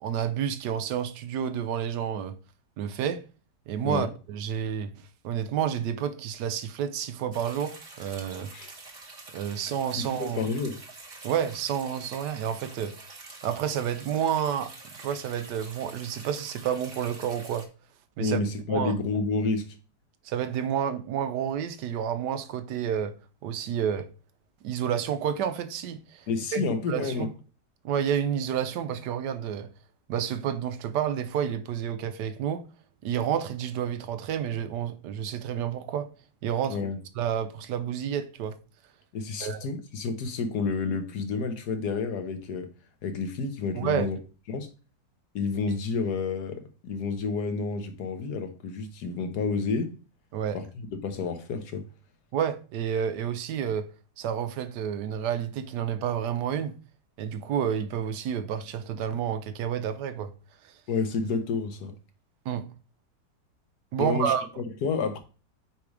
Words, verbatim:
on a Bus qui est en séance studio devant les gens euh, le fait. Et moi, Mm. j'ai honnêtement, j'ai des potes qui se la sifflettent six fois par jour euh, euh, sans, Six fois par sans, jour. ouais, sans, sans rien. Et en fait, euh, après, ça va être moins, tu vois, ça va être, euh, moins- je sais pas si c'est pas bon pour le corps ou quoi, mais ça Ouais, va mais c'est être pas des moins, gros gros risques. ça va être des moins, moins gros risques et il y aura moins ce côté euh, aussi euh, isolation. Quoique, en fait, si, Et il y a si, une un peu quand même, isolation. hein. Ouais, il y a une isolation parce que regarde, euh, bah, ce pote dont je te parle, des fois, il est posé au café avec nous. Il rentre, il dit je dois vite rentrer, mais je, on- je sais très bien pourquoi. Il rentre pour Ouais. se la, pour se la bousillette, tu vois. Et c'est surtout, c'est surtout ceux qui ont le, le plus de mal, tu vois, derrière avec, euh, avec les flics, ils vont être le plus Ouais, en confiance. Et ils vont se dire, euh, ils vont se dire, ouais, non, j'ai pas envie, alors que juste, ils vont pas oser, par ouais, peur de pas savoir faire, tu vois. ouais. Et, euh, et aussi, euh, ça reflète euh, une réalité qui n'en est pas vraiment une. Et du coup, euh, ils peuvent aussi euh, partir totalement en cacahuète après, quoi. Ouais, c'est exactement ça. Hmm. Bon, Non, moi, je suis bah, d'accord avec toi. Après.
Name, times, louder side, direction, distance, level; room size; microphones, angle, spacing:
voice 1, 0.0-2.3 2.8-3.2 3.7-4.9 5.2-8.5 9.3-10.4 11.2-12.9 13.4-14.7 15.0-17.7 18.2-18.4 18.7-18.9 20.2-23.1 23.4-24.1 24.6-26.3 26.5-27.3 27.8-29.7 30.1-32.6 33.0-36.1 36.4-36.8 37.2-38.6 39.4-39.6 43.7-44.1 50.3-50.6 52.3-53.9 54.2-56.8 57.2-60.3 62.4-62.7 63.9-64.5, right 9 dB, 85° right, 1.2 m, -30 dB
sound 1, 7.3-17.6, right 3 dB, 40° right, 1.3 m, -46 dB
voice 2, 10.0-10.8 18.2-19.8 26.3-27.3 36.7-37.0 39.1-42.7 43.0-44.2 44.5-44.7 45.3-49.9 50.5-50.6 51.0-51.8 60.9-61.9 64.0-65.2, left 4 dB, 70° left, 1.4 m, -30 dB
4.9 x 4.2 x 4.7 m
omnidirectional pair, 1.8 m